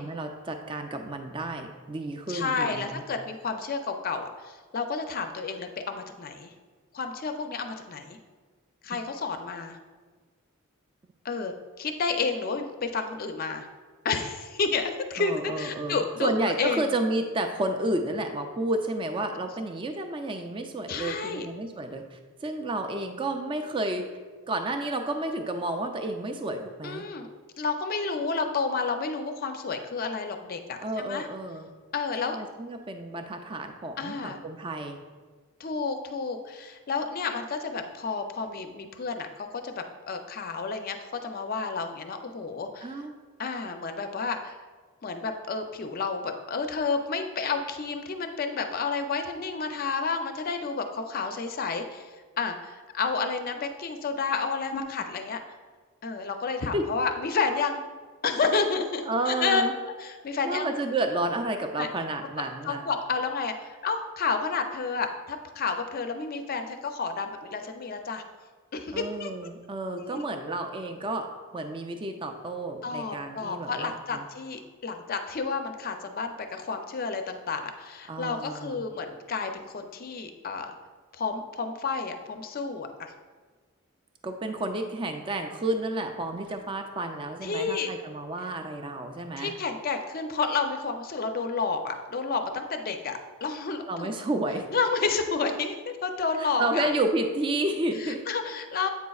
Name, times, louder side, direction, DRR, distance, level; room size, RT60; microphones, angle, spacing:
voice 1, 0.0-3.0 15.2-24.1 24.5-27.0 30.8-31.7 32.2-35.0 42.8-43.2 56.7-56.8 59.0-59.7 60.4-62.8 68.9-71.3 71.5-74.3 78.1-78.8 84.2-89.5 93.9-94.7 96.4-98.2, right 2 dB, 25° right, 5 dB, 0.4 m, -31 dB
voice 2, 2.3-6.5 6.9-8.2 8.8-9.8 11.2-13.7 14.0-16.8 20.9-21.5 26.8-27.3 27.6-31.3 31.9-32.4 34.0-34.4 35.6-41.0 41.2-42.9 43.4-44.5 45.0-52.1 52.4-55.4 56.0-57.8 58.2-59.6 60.0-60.7 61.8-61.9 62.6-68.2 68.7-69.3 69.9-70.2 72.8-80.7 81.2-83.1 87.4-87.9 89.4-94.1 94.7-96.9 98.3-98.9, left 4 dB, 40° left, 6 dB, 0.4 m, -30 dB
8.1 x 5.2 x 2.3 m, 1.4 s
head